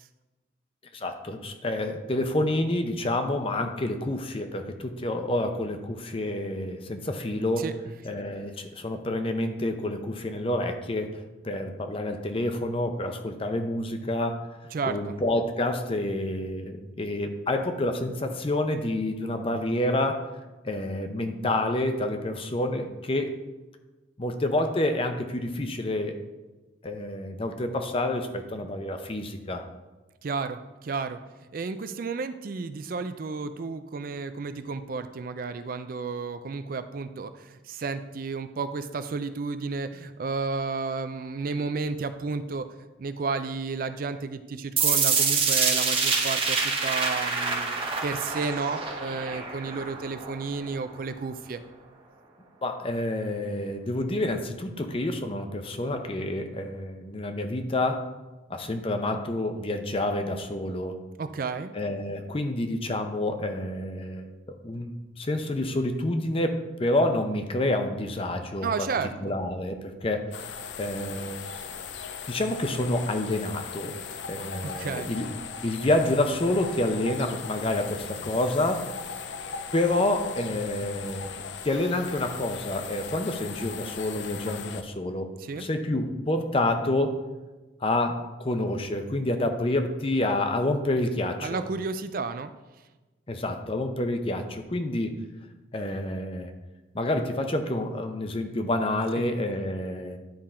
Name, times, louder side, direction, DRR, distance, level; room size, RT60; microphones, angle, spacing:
voice 1, 0.9-7.6 8.0-14.4 14.9-20.2 20.6-23.4 24.2-26.2 26.8-29.6 52.6-58.0 58.5-61.0 61.7-64.3 64.6-66.5 66.8-68.7 69.2-70.2 70.8-71.5 72.3-73.9 74.3-75.3 75.6-79.0 79.7-85.3 85.6-87.2 87.8-91.6 93.3-95.2 95.7-96.5 96.9-100.2, left 1 dB, 30° left, 6 dB, 0.6 m, -28 dB
voice 2, 30.2-31.2 31.5-42.7 43.0-51.6 61.2-61.7 68.6-69.4 74.6-75.1 85.4-85.7 91.4-92.5 99.2-99.3, right 4 dB, 50° right, 10 dB, 0.4 m, -32 dB
sound 1, 44.8-50.7, right 5 dB, 30° right, 1.0 m, -26 dB
sound 2, 70.3-84.8, left 6 dB, 80° left, 0.5 m, -38 dB
10.5 x 3.8 x 4.3 m, 1.1 s
head